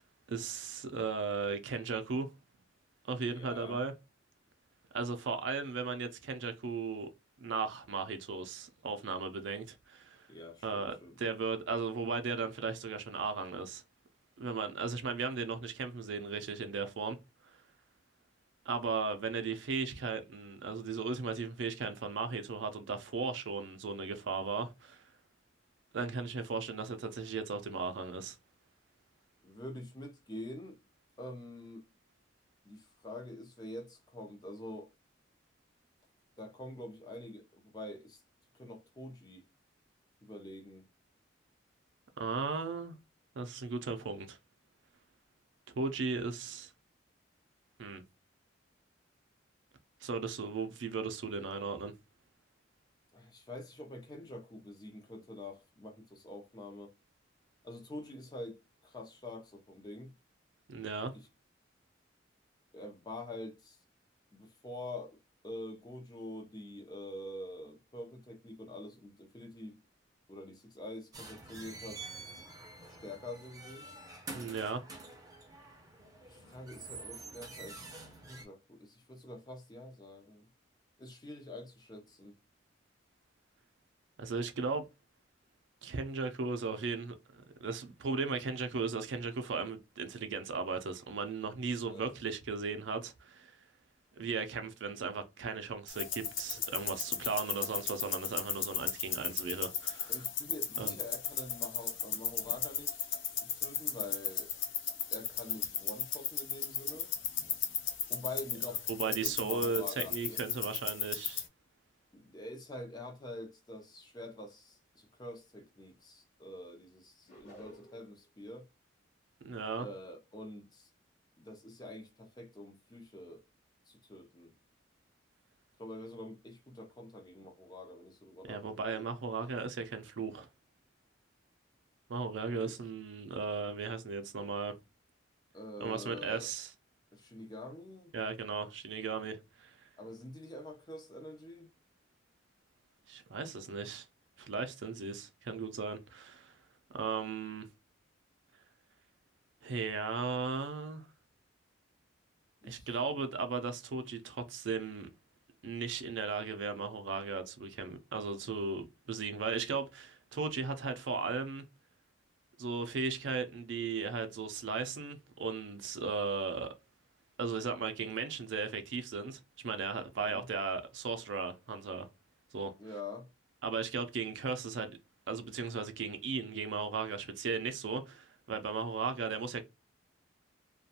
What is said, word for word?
ist äh, Kenjaku auf jeden Fall Ja. dabei. Also vor allem, wenn man jetzt Kenjaku nach Mahitos Aufnahme bedenkt. Ja, stimmt, Äh, stimmt. Der wird, also wobei der dann vielleicht sogar schon A-Rang ist. Wenn man, also ich meine, wir haben den noch nicht kämpfen sehen, richtig in der Form. Aber wenn er die Fähigkeiten, also diese ultimativen Fähigkeiten von Mahito hat und davor schon so eine Gefahr war, dann kann ich mir vorstellen, dass er tatsächlich jetzt auf dem A-Rang ist. Würde ich mitgehen. Ähm, die Frage ist, wer jetzt kommt. Also, da kommen, glaube ich, einige. Wobei, es die können auch Toji überlegen. Ah, das ist ein guter Punkt. Toji ist. Hm. Solltest du, wo, wie würdest du den einordnen? Ich weiß nicht, ob er Kenjaku besiegen könnte nach Mahitos Aufnahme. Also, Toji ist halt krass stark so vom Ding. Ja, Ich, er war halt, bevor äh, Gojo die äh, Purple-Technik und alles und Infinity oder die Six Eyes perfektioniert hat, stärker so gesehen. ja. Die Frage ist halt, ob er stärker als Kenjaku ist. Ich würde sogar fast ja sagen. Ist schwierig einzuschätzen. Also ich glaube, Kenjaku ist auf jeden Das Problem bei Kenjaku ist, dass Kenjaku vor allem mit Intelligenz arbeitet und man noch nie so Ja, wirklich gesehen hat, wie er kämpft, wenn es einfach keine Chance gibt, irgendwas zu planen oder sonst was, sondern es einfach nur so ein Eins gegen Eins wäre. ich bin mir Ähm, sicher, er kann den Maho äh, Mahoraga nicht töten, weil er kann nicht one-shotten in dem Sinne. Wobei mir doch Wobei die theoretisch Mahoraga Soul-Technik könnte wahrscheinlich. er ist halt, er hat halt das Schwert, was zu Curse Techniques, äh, dieses Inverted Heaven Spear. Ja, Äh, und das ist ja eigentlich perfekt, um Flüche zu töten. Ich glaube, er wäre sogar ein echt guter Konter gegen Mahoraga, wenn ich so drüber ja, wobei nachdenke. Mahoraga ist ja kein Fluch. Mahoraga ist ein, äh, wie heißen die jetzt nochmal? Irgendwas mit Äh, S. Shinigami? Ja, genau, Shinigami. Aber sind die nicht einfach Cursed Energy? Ich weiß es nicht. Vielleicht sind sie es. Kann gut sein. Ähm, ja. Ich glaube aber, dass Toji trotzdem nicht in der Lage wäre, Mahoraga zu bekämpfen, also zu besiegen, weil ich glaube, Toji hat halt vor allem so Fähigkeiten, die halt so slicen und äh, also ich sag mal, gegen Menschen sehr effektiv sind. Ich meine, er hat- war ja auch der Sorcerer Hunter. So. Ja. Aber ich glaube, gegen Curse ist halt, also beziehungsweise gegen ihn, gegen Mahoraga speziell nicht so, weil bei Mahoraga, der muss ja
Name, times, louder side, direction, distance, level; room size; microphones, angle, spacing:
voice 1, 0.3-2.3 3.1-3.9 4.9-7.1 7.4-10.3 10.6-13.8 14.4-17.2 18.7-25.0 25.9-28.4 42.2-43.0 43.4-44.4 45.8-46.7 47.8-48.0 50.0-51.9 60.7-61.1 74.3-74.8 84.2-84.9 85.8-87.2 87.6-93.5 94.2-100.1 100.8-101.0 108.9-111.4 119.4-119.9 128.5-130.5 132.1-134.7 135.8-136.7 138.1-139.7 143.1-144.1 144.4-146.5 146.9-147.7 149.6-151.1 152.7-155.1 155.6-161.6 162.6-166.7 167.4-172.1 172.5-172.7 173.6-174.9 175.3-179.6, right 4 dB, 70° right, 0.4 m, -36 dB
voice 2, 3.2-3.9 10.3-11.1 29.4-30.8 31.2-31.8 32.6-34.9 36.4-38.2 38.5-39.4 40.2-40.9 53.1-56.9 57.6-60.1 61.1-61.3 62.7-63.8 64.3-65.2 65.4-69.8 70.3-72.1 72.9-73.9 76.3-77.8 78.2-80.5 81.0-82.4 91.8-92.0 100.1-103.1 103.6-104.5 105.1-107.1 108.1-110.4 112.1-118.7 119.8-120.9 121.4-123.4 123.9-124.5 125.8-129.1 132.5-132.7 135.5-136.5 137.1-138.1 140.0-141.7 152.6-152.9 170.2-170.4 172.8-173.3, left 1 dB, 20° left, 0.5 m, -46 dB
sound 1, 71.1-78.4, right 3 dB, 20° right, 0.6 m, -48 dB
sound 2, 95.9-111.5, left 8 dB, 85° left, 0.6 m, -36 dB
sound 3, 117.3-118.2, equal, 40° left, 1.1 m, -53 dB
2.4 x 2.2 x 2.7 m
head